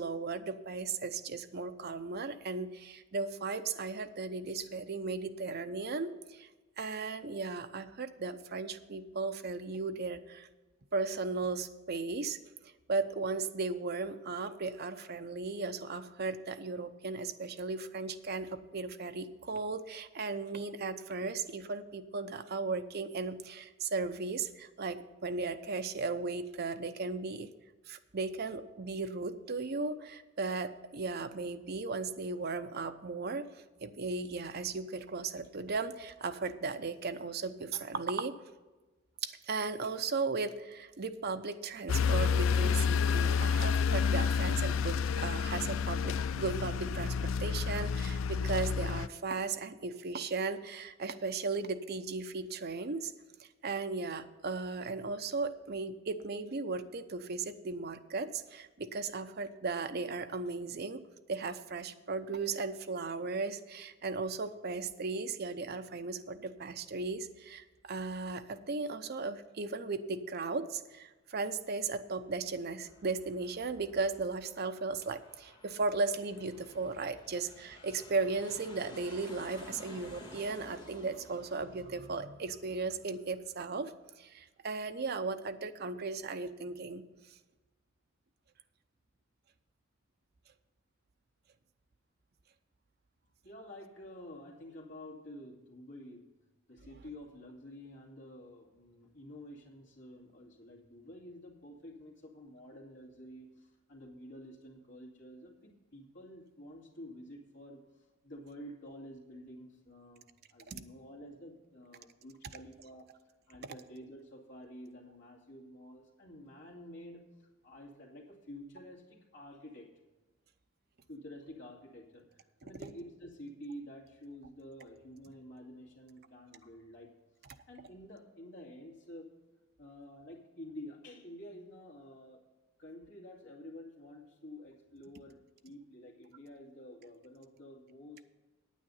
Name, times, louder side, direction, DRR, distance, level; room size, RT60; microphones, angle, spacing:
voice 1, 0.0-6.5 6.8-10.5 10.9-12.4 12.9-27.5 27.9-33.5 33.8-38.3 39.2-53.1 53.4-61.0 61.3-83.9 84.2-87.0 110.7-110.8 122.8-122.9, right 3 dB, 55° right, 8 dB, 0.7 m, -36 dB
sound 1, 41.9-49.1, left 6 dB, 90° left, 0.4 m, -29 dB
Aircraft, 72.2-83.3, left 2 dB, 25° left, 1.8 m, -55 dB
voice 2, 93.4-96.3 96.7-113.1 113.5-119.9 121.1-127.1 127.7-129.3 129.8-132.4 132.8-138.2, left 1 dB, 65° left, -1 dB, 2.4 m, -50 dB
9.4 x 9.1 x 5.5 m, 1.2 s
head